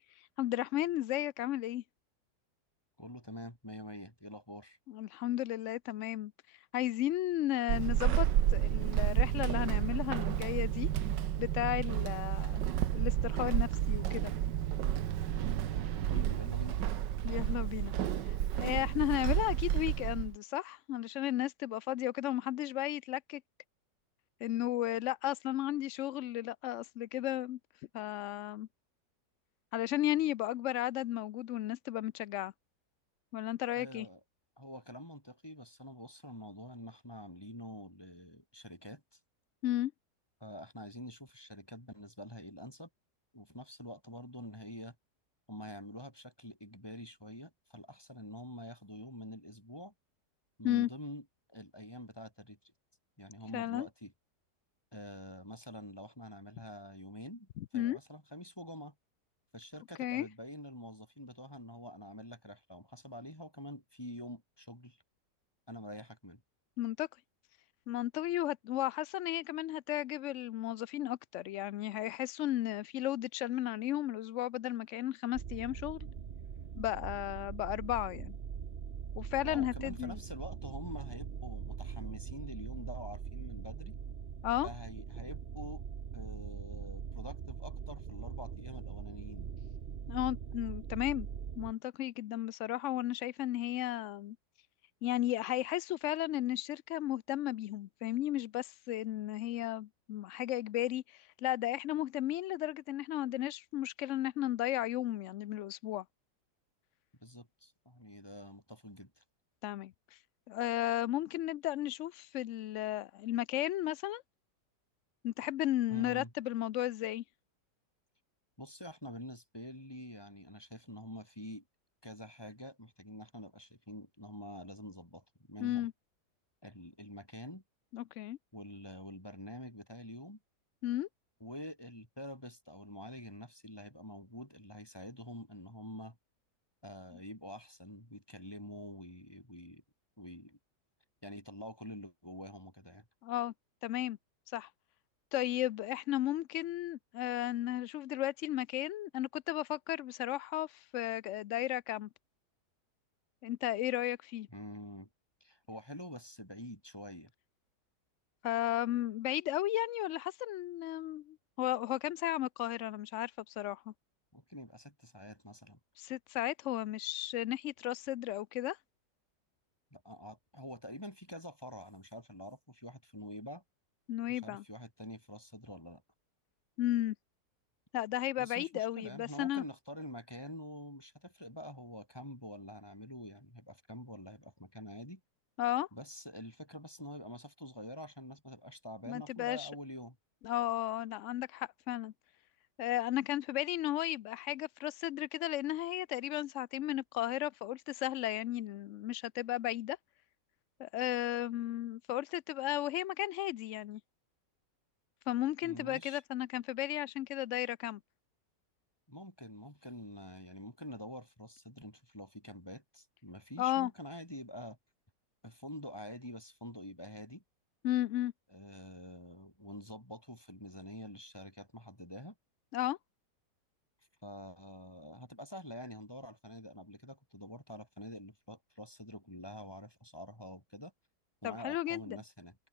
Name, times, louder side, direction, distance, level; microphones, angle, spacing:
voice 1, 0.4-1.8 4.9-10.9 11.4-12.6 12.9-14.3 17.2-17.9 18.3-23.4 24.4-27.6 27.9-28.7 29.7-32.5 33.3-34.1 39.6-39.9 50.6-50.9 53.5-53.9 57.6-58.0 60.0-60.3 66.8-67.1 67.9-76.1 76.7-78.4 79.2-80.2 84.4-84.7 90.1-91.3 91.6-94.4 95.0-106.0 109.6-109.9 110.5-114.2 115.2-117.2 125.6-125.9 127.9-128.4 130.8-131.1 143.2-143.5 143.8-144.2 144.5-144.7 145.3-152.1 153.4-154.5 158.4-163.9 166.0-168.8 174.1-174.6 176.8-177.1 177.9-179.6 185.6-185.9 189.1-189.7 190.4-192.1 192.8-200.0 200.8-204.0 205.3-208.0 213.6-213.9 217.8-218.3 222.7-223.0 231.4-232.2, left 14 dB, 85° left, 0.6 m, -34 dB
voice 2, 3.0-4.8 15.9-16.8 33.7-34.2 34.6-39.2 40.4-42.9 43.3-45.0 45.5-49.9 50.6-52.6 53.2-54.1 54.9-58.9 59.5-65.0 65.7-66.4 79.4-83.9 84.6-85.8 86.1-89.5 107.2-109.2 115.9-116.3 118.6-121.6 122.0-125.9 126.6-127.6 128.5-130.4 131.4-136.2 136.8-139.8 140.2-140.6 141.2-143.1 154.5-155.1 155.4-157.3 164.3-165.8 169.9-173.6 174.3-176.0 178.4-185.2 185.9-190.2 205.6-206.2 209.1-214.8 215.4-217.4 218.5-222.3 224.2-230.9 231.4-232.6, equal, 15° left, 7.7 m, -47 dB
Walk footsteps / Squeak, 7.7-20.3, right 11 dB, 85° right, 1.7 m, -31 dB
sound 1, 75.3-91.7, right 7 dB, 45° right, 0.9 m, -42 dB
omnidirectional pair, 1.9 m